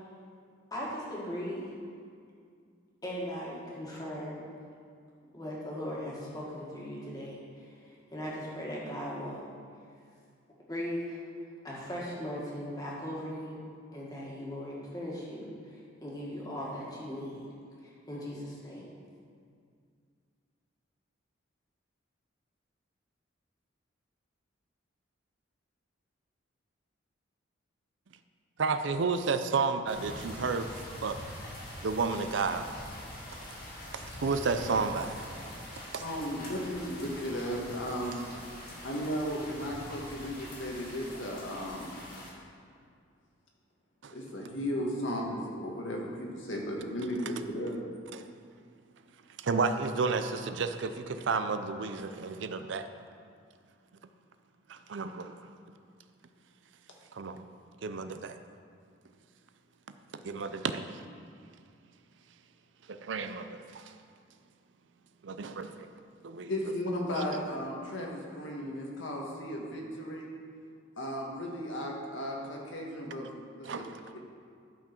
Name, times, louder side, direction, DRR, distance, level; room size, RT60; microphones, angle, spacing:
voice 1, 0.7-1.6 3.0-4.4 5.3-9.4 10.7-11.2 11.6-13.6 13.9-17.5 17.8-18.9, equal, 20° left, -5 dB, 1.8 m, -38 dB
voice 2, 28.6-30.7 31.0-31.2 31.8-32.7 33.9-35.2 35.9-36.0 44.0-44.1 48.1-48.2 49.4-52.8 54.7-55.3 57.1-57.4 57.8-58.4 60.1-60.9 62.9-63.9 65.2-65.9 66.2-66.5 73.6-73.9, right 4 dB, 70° right, 9 dB, 0.5 m, -31 dB
sound 1, 29.9-42.3, left 1 dB, 50° left, 2.2 m, -44 dB
voice 3, 36.0-38.2 38.8-41.9 44.1-47.8 66.5-70.3 71.0-73.3 73.6-73.9, equal, 80° left, -1 dB, 1.5 m, -35 dB
11.0 x 6.0 x 4.4 m, 2.2 s
head